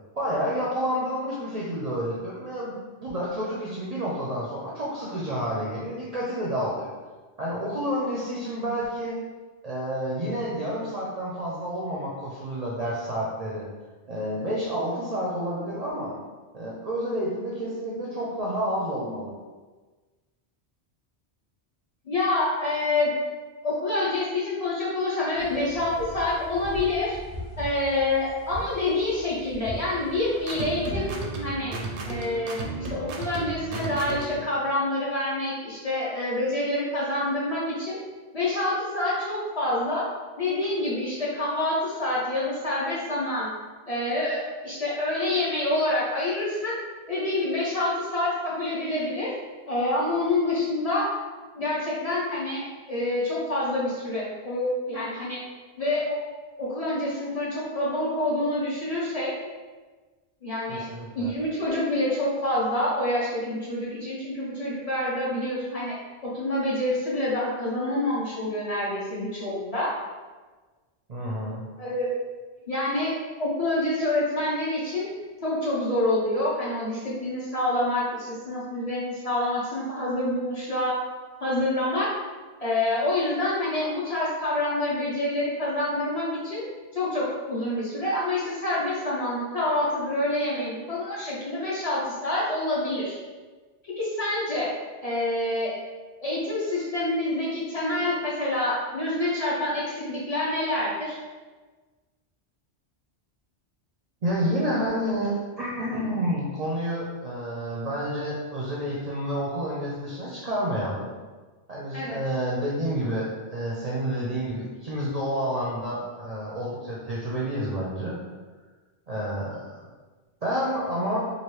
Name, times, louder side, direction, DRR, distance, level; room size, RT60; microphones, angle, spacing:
voice 1, 0.2-2.8 3.0-6.9 7.4-9.2 9.6-13.6 14.1-16.2 16.5-19.3 60.7-61.3 71.1-71.6 104.2-111.1 111.7-118.2 119.1-119.9 120.4-121.2, equal, 50° right, -5 dB, 0.5 m, -29 dB
voice 2, 22.1-23.1 23.6-27.2 27.6-31.8 32.0-32.6 32.9-38.0 38.3-40.0 40.4-43.5 43.9-46.7 47.1-49.3 49.7-51.1 51.5-55.4 55.8-56.2 56.6-59.3 60.4-60.9 61.1-65.9 66.2-69.9 71.8-72.1 72.7-73.1 73.4-75.1 75.4-80.9 81.4-82.1 82.6-86.6 86.9-93.2 94.0-94.7 95.0-95.8 96.2-101.2 111.9-112.2, left 1 dB, 40° left, -7 dB, 0.9 m, -27 dB
sound 1, 25.3-31.2, equal, 85° left, 0.9 m, -40 dB
sound 2, 30.4-34.5, right 3 dB, 85° right, 0.9 m, -33 dB
3.0 x 2.5 x 3.0 m, 1.3 s
omnidirectional pair, 1.1 m